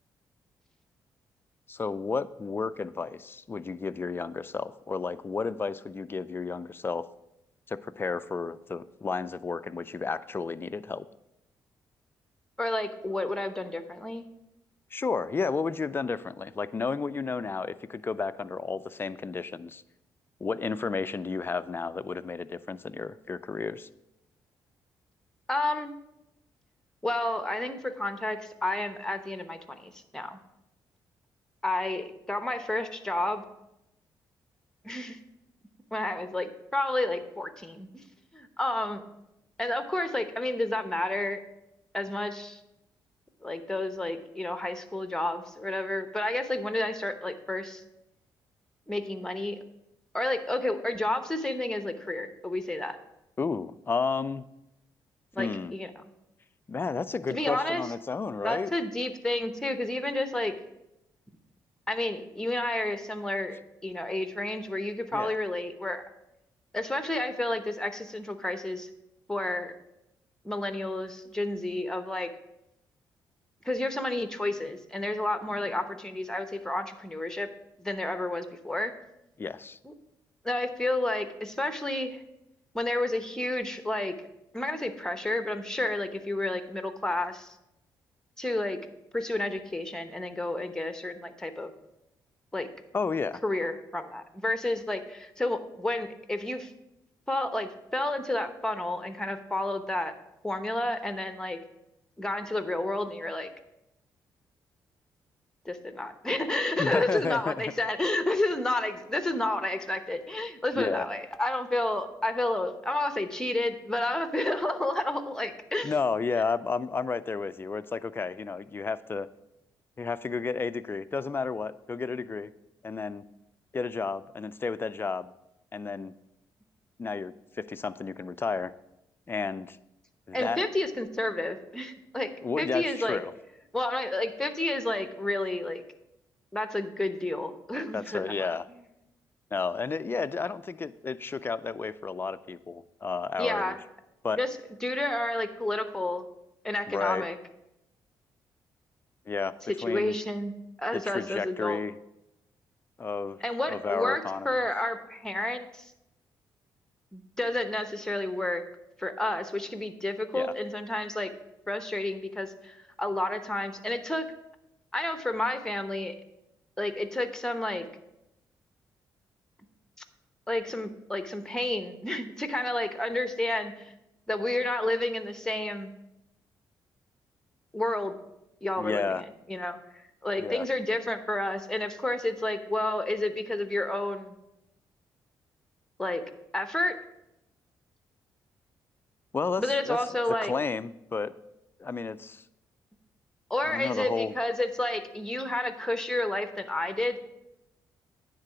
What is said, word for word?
So what work advice would you give your younger self? Or like, what advice would you give your younger self to prepare for the lines of work in which you've actually needed help? Or like, what would I have done differently? Sure, yeah, what would you have done differently? Like, knowing what you know now, if you could go back under all the same conditions, what information do you have now that would have made a difference in your, your careers? Um, well, I think for context, I am at the end of my twenties now. I got my first job when I was like, probably like fourteen. Um, and of course, like, I mean, does that matter as much? Like those like, you know, high school jobs or whatever. But I guess like, when did I start like first making money? Or like, okay, are jobs the same thing as like career? But we say that. Ooh, um. Like, hmm. you know. Man, that's a good question honest, on its own, right? That's a deep thing too, because even just like, I mean, you and I are a similar, you know, age range where you could probably yeah. relate, where especially I feel like this existential crisis for millennials, Gen Z, of like, because you have so many choices and there's a lot more like opportunities, I would say, for entrepreneurship than there ever was before. Yes. So I feel like, especially when there was a huge, like, I'm not gonna say pressure, but I'm sure like if you were like middle class to like pursue an education and then go and get a certain like type of like oh yeah career from that versus like, so when, if you felt like fell into that funnel and kind of followed that formula and then like got into the real world and you're like, this did not, this is not what they said. This is not, ex this is not what I expected. Let's put yeah. it that way. I don't feel, I feel a little, I'm not gonna say cheated, but I don't feel a little like. No, yeah, I'm, I'm, I'm right there with you where it's like, okay, you know, you have to, you have to go get a degree. Doesn't matter what, go get a degree and then get a job and then stay with that job. And then now you're fifty something, you can retire. And And that, fifty is conservative. Like well, fifty is true. like, well, like fifty is like really like, that's a good deal. That's right, yeah. No, and it, yeah, I don't think it, it shook out that way for a lot of people uh, our yeah, age. But just due to our like political and economic right. yeah, situation as the trajectory of and what of our worked economy. For our parents doesn't necessarily work for us, which can be difficult yeah. and sometimes like frustrating because a lot of times, and it took, I know for my family, like it took some like, like some, like some pain to kind of like understand that we're not living in the same world y'all were yeah. living in, you know, like yeah. things are different for us. And of course it's like, well, is it because of your own like effort? Well, that's, but then it's that's also a like, claim, but I mean, it's. Or is it whole... because it's like you had a cushier life than I did,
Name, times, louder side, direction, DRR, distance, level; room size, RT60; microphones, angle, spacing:
voice 1, 1.7-7.1 7.7-11.1 14.9-19.8 20.4-23.9 53.4-54.4 55.4-55.7 56.7-58.7 65.1-65.4 79.4-79.8 92.9-93.4 106.8-107.6 110.8-111.1 115.8-119.3 120.0-122.5 122.8-123.2 123.7-125.3 125.7-126.1 127.0-128.7 129.3-129.8 130.3-130.6 132.4-133.3 137.9-138.6 139.5-143.8 144.2-144.4 146.9-147.3 149.3-149.5 149.8-150.1 150.9-152.0 153.0-153.4 153.7-154.5 160.3-160.5 178.8-179.2 180.4-180.7 189.3-190.0 190.5-191.3 191.8-192.4 193.6-194.3, left 4 dB, 25° left, 14 dB, 0.4 m, -32 dB
voice 2, 12.6-14.2 25.5-25.9 27.0-30.4 31.6-33.4 34.8-35.2 35.9-38.0 38.3-39.0 39.6-41.4 41.9-42.6 43.4-47.8 48.9-49.6 50.1-53.0 55.3-55.9 57.3-57.8 58.4-60.5 61.9-63.6 63.8-66.0 66.7-68.9 69.3-69.7 70.4-72.3 73.6-77.5 77.8-78.9 79.8-79.9 80.4-82.2 82.7-84.1 84.5-87.5 88.4-88.8 89.1-91.7 92.5-92.7 93.4-96.7 97.3-100.1 100.4-101.6 102.2-103.5 105.6-115.9 130.3-132.3 132.6-133.2 133.7-135.8 136.5-138.2 143.4-143.8 144.4-144.5 144.8-146.3 146.6-147.4 149.9-151.8 153.4-155.9 157.1-158.6 159.0-161.3 161.7-164.3 164.9-166.1 166.8-167.8 170.5-173.9 174.3-175.9 177.7-178.2 178.6-184.3 186.0-186.2 186.5-187.0 189.6-190.5 193.5-197.2, left 2 dB, 10° left, 8 dB, 0.9 m, -30 dB
9.7 x 3.8 x 6.0 m, 0.88 s
cardioid pair, 70°, 8 cm